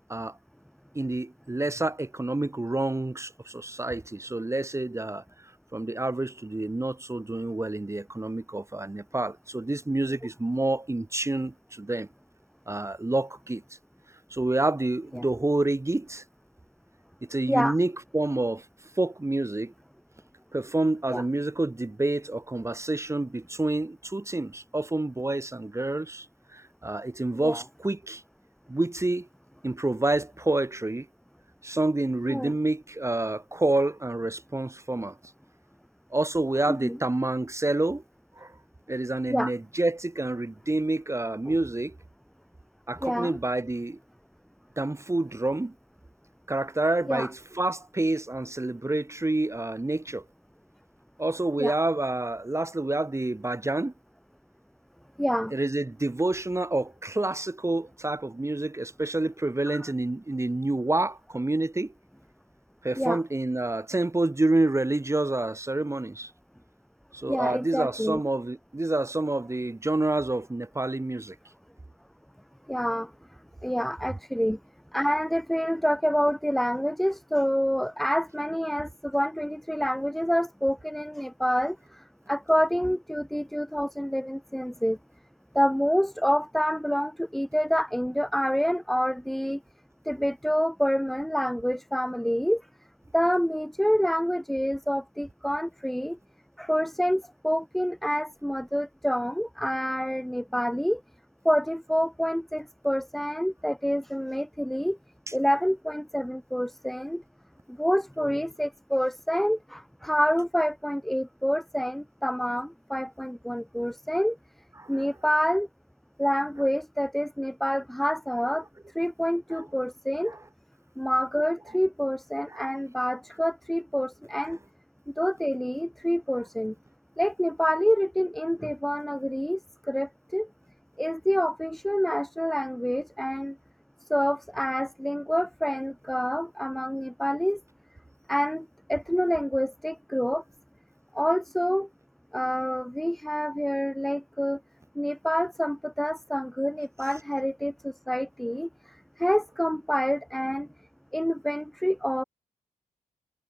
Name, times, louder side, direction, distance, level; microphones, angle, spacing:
voice 1, 0.9-5.2 5.7-12.1 12.7-13.6 14.3-16.2 17.3-18.7 19.0-19.7 20.5-26.3 26.5-28.2 28.7-29.3 29.6-31.1 31.6-35.2 36.1-38.0 38.4-38.5 38.9-42.0 42.9-44.0 44.8-45.7 46.5-50.2 51.2-53.9 55.5-61.9 62.8-66.3 67.1-71.4 114.8-114.9 119.5-119.7 120.3-120.4 122.5-122.7, right 2 dB, 20° right, 2.6 m, -28 dB
voice 2, 36.7-37.0 39.3-39.5 41.5-41.6 43.0-43.4 47.1-47.3 51.6-51.7 55.2-55.5 59.7-59.8 63.0-63.2 67.3-68.2 72.7-73.1 73.6-74.6 74.9-81.8 82.3-85.0 85.5-89.6 90.1-92.6 93.1-96.2 96.6-101.0 101.4-105.0 105.3-107.2 107.7-114.4 114.9-115.7 116.2-118.6 118.9-120.3 121.0-124.6 125.2-126.7 127.2-129.6 129.9-130.5 131.0-133.5 134.1-137.6 138.3-140.4 141.1-141.9 142.3-144.6 145.0-148.7 149.2-150.7 151.1-152.2, equal, ahead, 1.0 m, -27 dB
cardioid pair, 70°, 15 cm